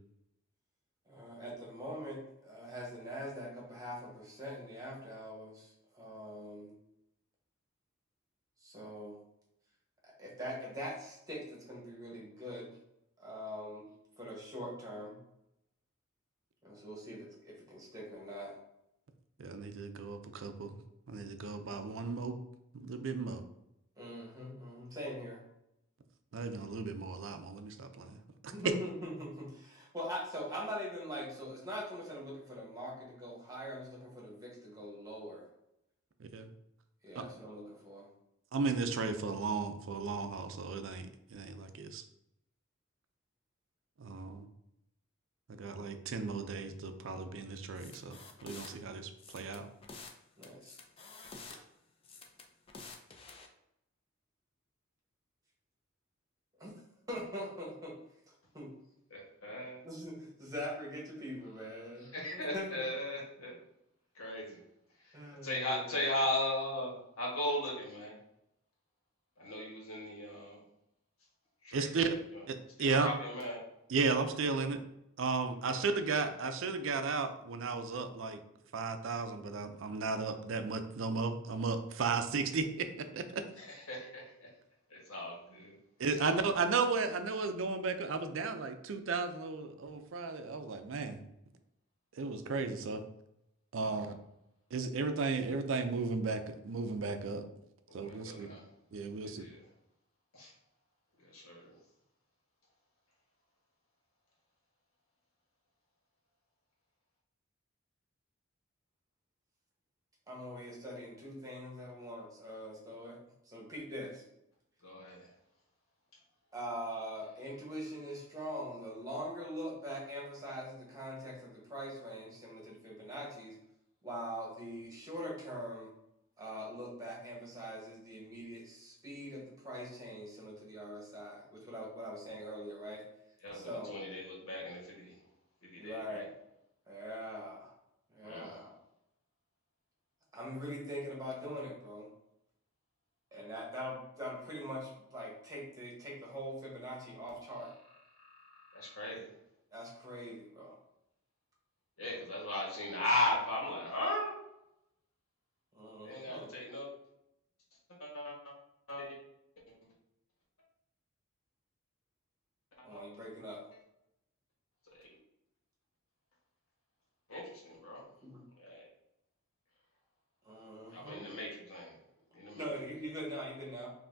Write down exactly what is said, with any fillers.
Uh, at the moment, uh, has the NASDAQ up a half a percent in the after hours. Um, so if that if that sticks, it's going to be really good um, for the short term. So we'll see if, it's, if it can stick or not. Yeah, I need to go up a couple. I need to go about one more, a little bit more. Mm-hmm, mm-hmm. Same here. Not even a little bit more, a lot more. Let me stop playing. Well, I, so I'm not even like, so it's not so much that I'm looking for the market to go higher. I'm just looking for the V I X to go lower. Yeah. Yeah, that's I, what I'm looking for. I'm in this trade for a long, for a long haul, so it ain't, it ain't like it's. Um, I got like ten more days to probably be in this trade, so we're gonna see how this play out. Nice. Zapper, get your people, man. Crazy. I'll tell you how, tell you how, uh, how gold looking, man. I know you was in the. Uh, it's still, it, yeah, rocking, yeah. I'm still in it. Um, I should have got, I should have got out when I was up like five thousand, but I, I'm not up that much no more. I'm up five sixty. It's all good. It, I know, I know what, I know what's going back up. I was down like two thousand over, over Friday. I was like, man, it was crazy. So, uh, it's everything, everything moving back, moving back up. So we'll see. Yeah, we'll see. Yes, sir. I'm over here studying two things at once, uh, Stoic. So peep this. Go ahead. Uh, intuition is strong. The longer look back emphasizes the context of the price range, similar to the Fibonacci's, while the shorter term uh, look back emphasizes the immediate speed of the price change, similar to the R S I, which what I what I was saying earlier, right? Yeah, so the twenty day look back and the fifty, fifty day, right? right? Yeah, yeah. Mm. I'm really thinking about doing it, bro. And that that'll that'll pretty much like take the take the whole Fibonacci off chart. That's crazy. That's crazy, bro. Yeah, because that's why I seen the eye pop. I'm like, huh? Mm-hmm. Ain't gotta take no. Oh, you breaking up. Interesting, bro. Yeah. Mm-hmm. I'm in the Matrix, ain't it? In the Matrix. No, you, you good now. You good now.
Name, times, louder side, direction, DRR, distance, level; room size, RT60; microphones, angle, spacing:
voice 1, 1.1-6.7 8.6-9.2 10.0-12.7 13.2-13.8 14.2-15.2 16.6-18.5 24.0-25.4 28.5-35.5 37.0-38.1 50.4-50.8 56.6-56.7 57.1-57.9 58.5-58.7 59.5-59.6 59.8-62.8 65.1-65.9 110.3-113.2 113.4-114.2 116.5-123.6 124.0-125.9 126.4-133.0 133.5-134.1 135.8-136.3 136.9-137.7 138.1-138.7 140.3-142.1 143.3-147.7 149.7-150.8 155.7-156.5 162.8-163.6 168.2-168.4 170.4-171.3 172.5-173.9, equal, 15° right, -4 dB, 1.1 m, -43 dB
voice 2, 19.4-20.8 21.1-22.4 22.7-23.4 26.3-28.2 28.4-28.5 36.2-36.5 37.1-37.2 38.5-42.0 44.0-44.5 45.5-49.7 71.7-72.2 72.5-73.1 73.9-74.8 75.2-78.4 78.7-83.4 86.0-91.2 92.1-93.0 93.7-94.1 94.7-97.4 97.9-98.5 98.9-99.4, right 4 dB, 70° right, 8 dB, 0.4 m, -35 dB
sound 1, 47.8-48.7 49.2-50.2 50.4-51.6 52.0-53.5, left 4 dB, 25° left, 0.4 m, -50 dB
voice 3, 59.1-59.8 62.0-63.6 64.1-64.6 65.0-65.2 65.4-68.2 69.4-70.6 71.6-72.0 72.8-73.6 75.7-75.8 83.6-84.5 84.9-85.8 93.8-94.0 97.9-98.6 99.4-99.6 100.3-100.5 101.2-101.7 114.8-115.3 133.4-135.2 135.6-136.2 138.2-138.6 148.2-149.2 152.0-154.3 156.0-156.9 158.0-158.5 158.9-159.2 164.9-165.1 167.3-168.0 168.6-168.9 170.9-171.9 172.3-172.7, left 1 dB, 90° left, -3 dB, 1.4 m, -37 dB
5.5 x 2.7 x 2.6 m, 0.81 s
head